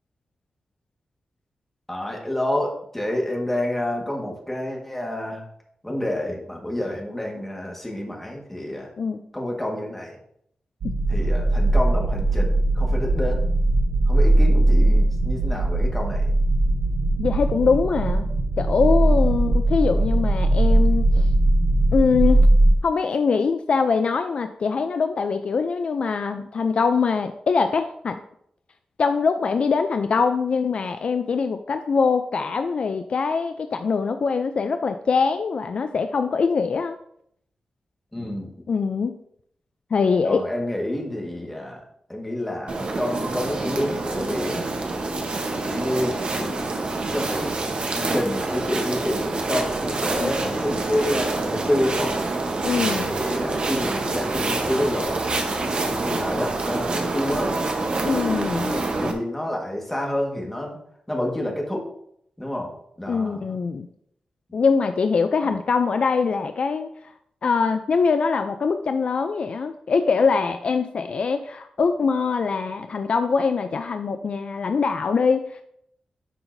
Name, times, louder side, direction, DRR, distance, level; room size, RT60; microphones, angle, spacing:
voice 1, 1.9-5.4 5.8-8.9 9.3-10.2 11.1-13.5 14.1-16.3 38.1-38.5 40.2-41.8 42.1-44.7 45.7-46.6 47.1-47.5 47.8-52.2 53.1-55.2 55.8-57.6 59.0-60.8 61.1-61.9 62.4-63.4 65.4-65.6, left 1 dB, 10° left, -1 dB, 1.6 m, -28 dB
sound 1, 10.8-22.8, right 1 dB, 80° right, 0.7 m, -19 dB
voice 2, 17.2-18.3 18.6-21.3 21.9-22.4 22.8-28.2 29.0-37.0 38.7-39.1 39.9-40.4 50.2-50.5 52.6-53.2 58.0-58.8 63.1-63.9 64.5-67.1 67.4-75.6, left 5 dB, 50° left, 8 dB, 0.4 m, -23 dB
sound 2, 42.7-59.1, right 2 dB, 45° right, 1.0 m, -26 dB
10.0 x 5.7 x 2.7 m, 0.70 s
wide cardioid pair, 140°, 2 cm